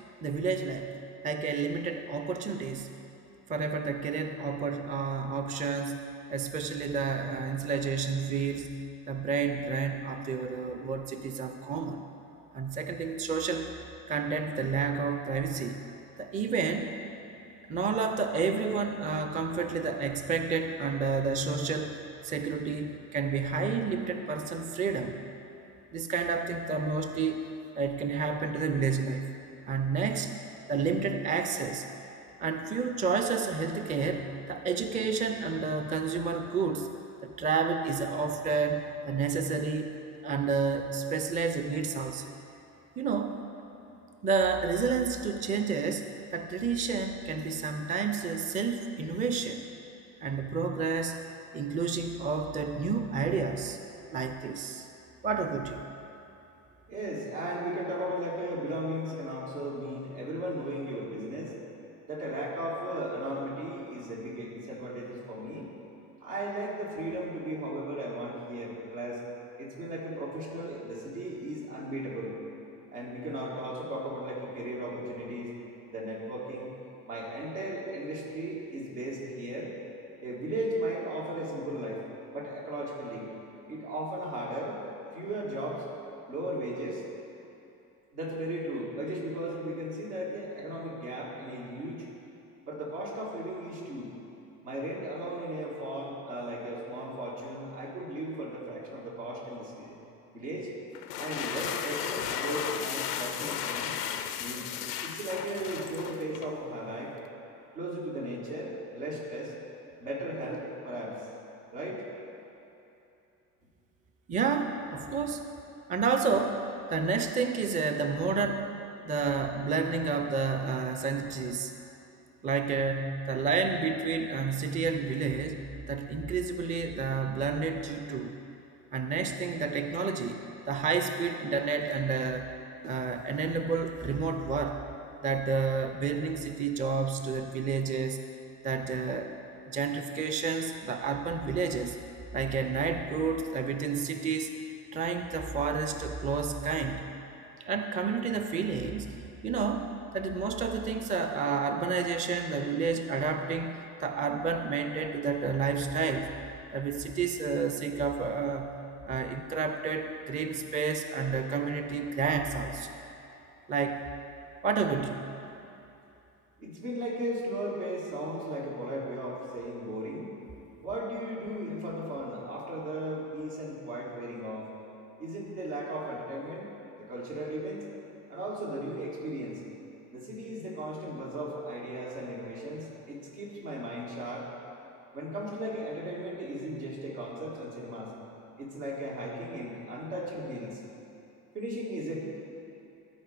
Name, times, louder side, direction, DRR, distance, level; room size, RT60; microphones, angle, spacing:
voice 1, 0.2-2.9 3.5-6.0 6.3-8.8 9.1-12.0 12.5-13.7 14.1-15.8 16.2-17.0 17.7-22.0 22.2-25.2 25.9-27.5 27.7-29.2 29.7-30.3 30.7-31.9 32.4-36.9 37.2-40.0 40.2-42.4 43.0-43.4 44.2-46.1 46.3-49.6 50.2-51.2 51.5-53.8 54.1-54.9 55.2-55.8 114.3-115.5 115.9-116.6 116.9-118.7 119.0-121.7 122.4-128.3 128.9-130.4 130.7-132.5 132.8-134.8 135.2-138.2 138.6-139.3 139.7-142.0 142.3-144.5 144.9-147.1 147.6-149.2 149.4-156.3 156.7-158.8 159.1-162.9 163.7-164.0 164.6-165.3, right 5 dB, 20° right, 7 dB, 0.4 m, -30 dB
voice 2, 56.9-61.5 62.1-65.7 66.2-69.2 69.6-72.4 72.9-75.5 75.9-76.7 77.1-79.7 80.2-82.0 82.3-83.3 83.7-84.8 85.1-85.8 86.3-87.0 88.1-92.1 92.7-94.1 94.6-100.0 100.3-100.7 101.2-104.0 104.4-107.1 107.7-109.5 110.0-111.3 111.7-112.0 166.6-170.4 170.8-174.7 175.2-176.7 177.0-177.9 178.3-179.6 180.1-184.5 185.1-188.1 188.6-190.8 191.5-192.2, right 1 dB, 85° right, -5 dB, 2.0 m, -36 dB
sound 1, 100.9-106.5, left 9 dB, 85° left, 0.6 m, -35 dB
13.5 x 4.5 x 4.9 m, 2.8 s
hypercardioid pair, 65°, 45 cm